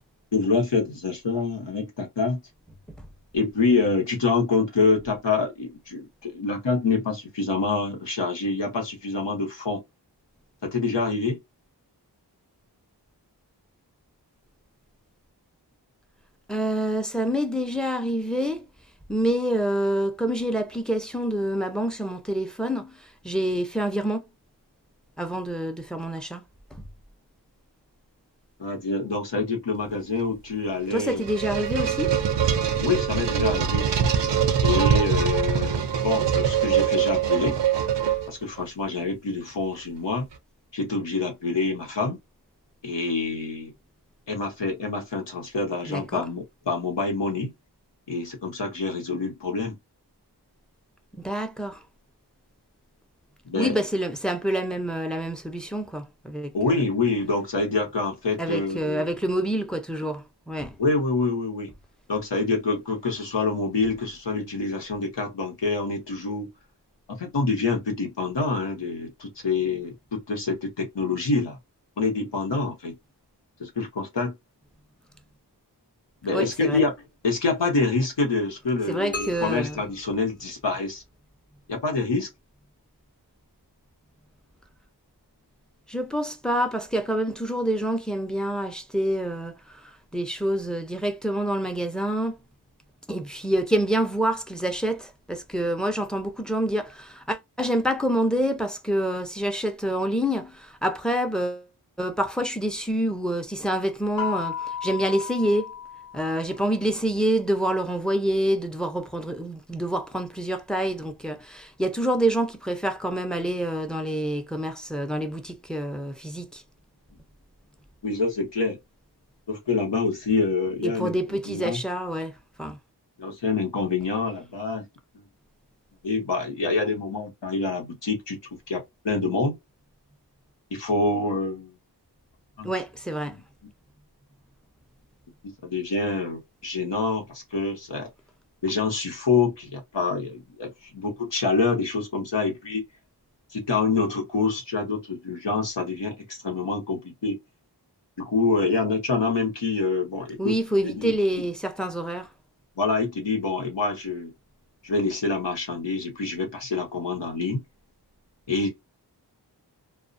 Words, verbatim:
tu vouloir faire des achats avec ta carte et puis euh, tu te rends compte que t'as pas, tu- la carte n'est pas suffisamment chargée, il n'y a pas suffisamment de fonds. Ça t'est déjà arrivé? Euh, ça m'est déjà arrivé, mais euh, comme j'ai l'application de ma banque sur mon téléphone, j'ai fait un virement avant de, de faire mon achat. C'est-à-dire, donc, ça veut dire que le magasin où tu Toi, ça allais, t'est déjà arrivé aussi? oui, ça m'est déjà arrivé. Et euh, bon, euh, ce que j'ai fait, j'ai appelé, parce que franchement, j'avais plus de fonds sur moi. J'étais obligé d'appeler ma femme et elle m'a fait, elle m'a fait un transfert d'argent par, D'accord. mo- par mobile money. Et c'est comme ça que j'ai résolu le problème. D'accord. Oui, bah Ben, c'est le- c'est un peu la même, euh, la même solution, quoi. Avec, euh, oui, oui, donc ça veut dire qu'en fait, avec, euh, euh, avec le mobile, quoi, toujours. Ouais. oui, oui, oui, oui, oui. Donc ça veut dire que, que, que ce soit le mobile, que ce soit l'utilisation des cartes bancaires, on est toujours. En fait, on devient un peu dépendant hein, de toutes ces, toute cette technologie-là. On est dépendant, en fait. C'est ce que je constate. Mais Oui, est-ce c'est qu'il y vrai. a, est-ce qu'il n'y a pas des risques de ce que C'est le, vrai le commerce que traditionnel disparaisse? Il n'y a pas de risque? je pense pas, parce qu'il y a quand même toujours des gens qui aiment bien acheter euh, des choses directement dans le magasin. Et puis euh, qui aiment bien voir ce qu'ils achètent. Parce que moi, j'entends beaucoup de gens me dire: Ah, j'aime pas commander parce que euh, si j'achète euh, en ligne, après, bah, euh, parfois je suis déçue. Ou euh, si c'est un vêtement, euh, j'aime bien l'essayer. Euh, j'ai pas envie de l'essayer, de devoir le renvoyer, de devoir reprendre, de devoir prendre plusieurs tailles. Donc, euh, il y a toujours des gens qui préfèrent quand même aller euh, dans les commerces, euh, dans les boutiques euh, physiques. Oui, ça c'est clair. Sauf que là-bas aussi, euh, il y Et a un pour des petits inconvénient. achats, ouais. Enfin, Il y a aussi un inconvénient là-bas. Et bah, il y a, il y a des moments où tu arrives à la boutique, tu trouves qu'il y a plein de monde. Il faut euh, prendre ouais, c'est vrai. ça devient gênant parce que ça, les gens suffoquent, il y a pas, il y a, il y a beaucoup de chaleur, des choses comme ça. Et puis, si tu as une autre course, tu as d'autres urgences, ça devient extrêmement compliqué. Du coup, euh, il y en a, tu en as même qui, euh, bon, Oui, écoute, il faut il te éviter dit, les certains horaires. voilà, il te dit, bon, et moi, je, je vais laisser la marchandise et puis je vais passer la commande en ligne. Et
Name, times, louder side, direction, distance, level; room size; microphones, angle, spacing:
voice 1, 0.3-2.4 3.3-9.8 10.6-11.4 28.6-31.2 32.8-33.9 34.6-37.6 38.3-40.3 40.7-42.2 42.8-43.7 44.3-47.5 48.1-49.8 53.4-53.7 56.5-59.1 60.8-61.7 62.1-66.5 67.1-71.6 72.0-73.0 73.6-74.3 76.2-76.9 77.2-81.0 81.7-82.3 118.0-118.8 119.5-121.8 123.2-124.9 125.1-125.3 126.0-128.4 128.7-129.6 130.7-131.8 132.6-132.7 133.3-133.4 135.4-138.1 138.6-142.8 143.5-147.4 148.2-150.6 150.8-151.1 152.8-154.3 154.8-157.6 158.5-158.7, left 4 dB, 90° left, 0.9 m, -26 dB
voice 2, 16.5-18.7 19.1-24.2 25.2-26.4 26.7-26.8 30.9-32.2 45.9-46.3 51.2-51.8 53.6-56.9 58.4-60.8 76.3-76.8 78.9-79.8 85.9-92.4 93.1-101.7 102.0-105.7 106.1-116.6 120.8-122.8 132.6-133.4 150.4-152.3, right 1 dB, ahead, 0.5 m, -27 dB
sound 1, 30.9-38.6, right 8 dB, 80° right, 0.5 m, -23 dB
sound 2, 79.1-81.0, left 3 dB, 20° left, 0.9 m, -38 dB
sound 3, 104.2-106.9, left 8 dB, 55° left, 0.7 m, -34 dB
2.4 x 2.1 x 2.5 m
wide cardioid pair, 50°, 42 cm